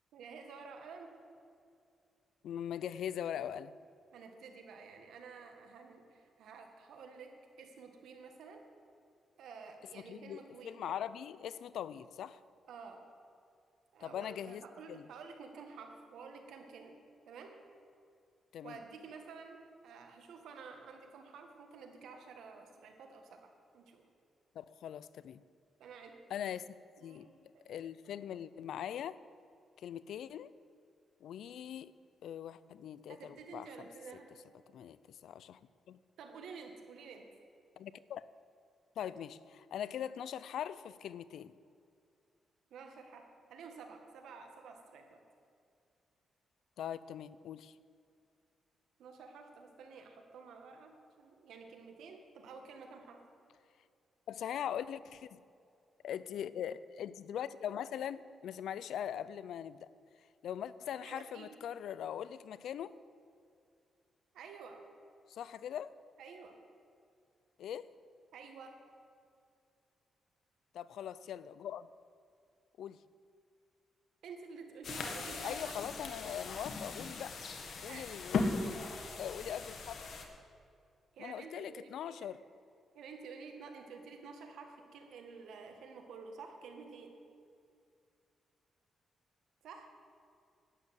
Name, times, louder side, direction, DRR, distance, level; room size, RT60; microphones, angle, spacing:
voice 1, 0.1-1.1 4.1-7.3 7.6-8.6 9.4-10.8 12.7-13.0 13.9-17.0 17.3-17.6 18.6-24.0 25.8-26.5 27.0-27.8 33.1-34.3 36.2-37.3 42.7-45.2 49.0-53.2 60.9-61.5 64.3-64.8 66.2-66.5 68.3-68.8 74.2-75.8 77.8-78.1 81.1-82.3 82.9-87.2 89.6-89.9, right 5 dB, 90° right, 4 dB, 1.8 m, -51 dB
voice 2, 2.4-3.7 10.1-12.4 14.0-14.6 14.9-15.1 18.5-18.8 24.6-25.4 26.3-26.6 27.0-27.3 27.7-29.2 29.8-30.5 31.2-31.9 32.2-33.7 34.7-35.6 35.9-36.0 37.8-38.2 39.0-41.5 46.8-47.7 54.3-55.4 56.0-59.9 60.4-63.0 65.3-65.9 67.6-67.9 70.7-71.9 72.8-73.0 75.4-77.4 77.8-78.7 79.2-80.0 81.2-82.4, left 9 dB, 85° left, 16 dB, 0.4 m, -41 dB
sound 1, 74.8-80.2, left 3 dB, 60° left, 1.8 m, -39 dB
12.0 x 9.4 x 8.0 m, 2.4 s
cardioid pair, 120°, 0 cm